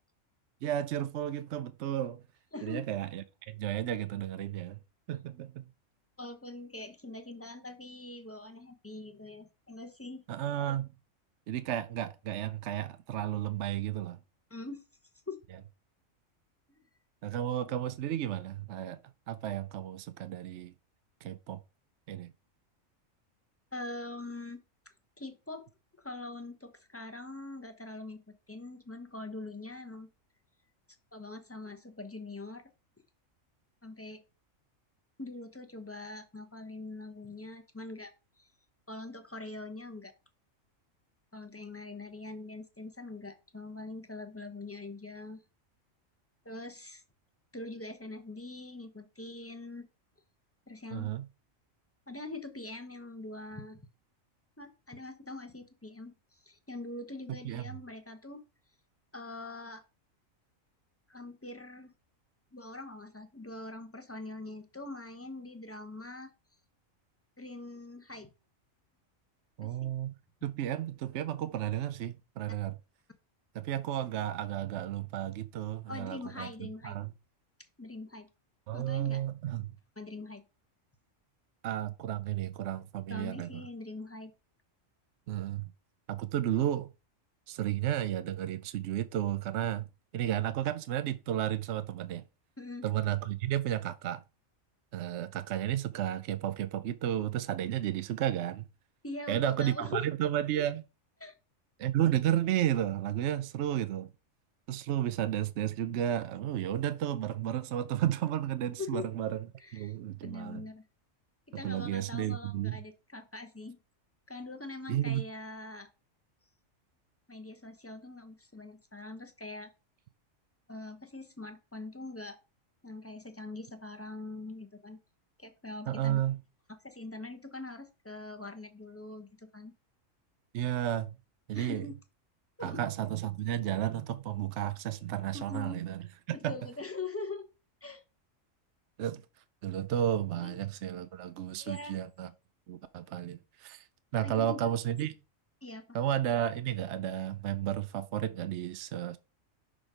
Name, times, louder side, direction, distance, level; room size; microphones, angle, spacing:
voice 1, 0.6-2.2 2.6-4.8 5.1-5.6 10.3-10.9 11.5-14.2 17.2-19.0 19.3-20.7 21.2-21.6 22.1-22.3 50.9-51.3 57.4-57.7 69.6-70.1 70.4-72.8 73.5-77.1 78.7-79.8 81.6-83.6 85.3-85.7 86.1-86.9 87.5-89.8 90.1-92.2 92.8-94.2 94.9-98.6 99.3-100.8 101.8-104.1 104.7-109.5 109.7-110.6 111.5-112.8 114.9-115.2 125.9-126.4 130.5-131.1 131.5-131.8 132.6-136.5 139.0-139.2 139.6-142.3 142.7-143.9 144.1-145.1 145.9-149.2, right 11 dB, 65° right, 0.8 m, -32 dB
voice 2, 2.5-2.8 6.2-10.2 14.5-14.8 15.3-15.4 16.7-16.8 23.7-24.6 25.2-25.6 26.0-28.2 28.5-30.1 31.1-32.6 33.8-34.2 35.2-38.5 38.9-40.1 41.3-45.4 46.4-47.0 47.5-49.9 50.7-51.2 52.1-53.8 54.6-58.4 59.1-59.8 61.1-61.9 62.5-66.3 67.4-68.3 69.6-69.8 75.9-77.0 77.8-78.3 78.7-79.2 80.0-80.4 83.1-84.3 92.6-92.9 99.0-100.1 101.2-101.3 108.8-109.1 109.6-109.9 110.2-110.8 111.5-113.8 114.3-115.9 117.3-119.7 120.7-122.4 122.8-125.0 125.4-126.2 126.7-129.7 131.5-131.9 132.6-132.8 135.3-135.8 136.3-137.5 137.8-138.0 140.4-140.6 141.6-142.0 144.2-144.7 145.6-146.0, left 2 dB, 15° left, 0.8 m, -43 dB
6.1 x 5.0 x 4.9 m
omnidirectional pair, 1.4 m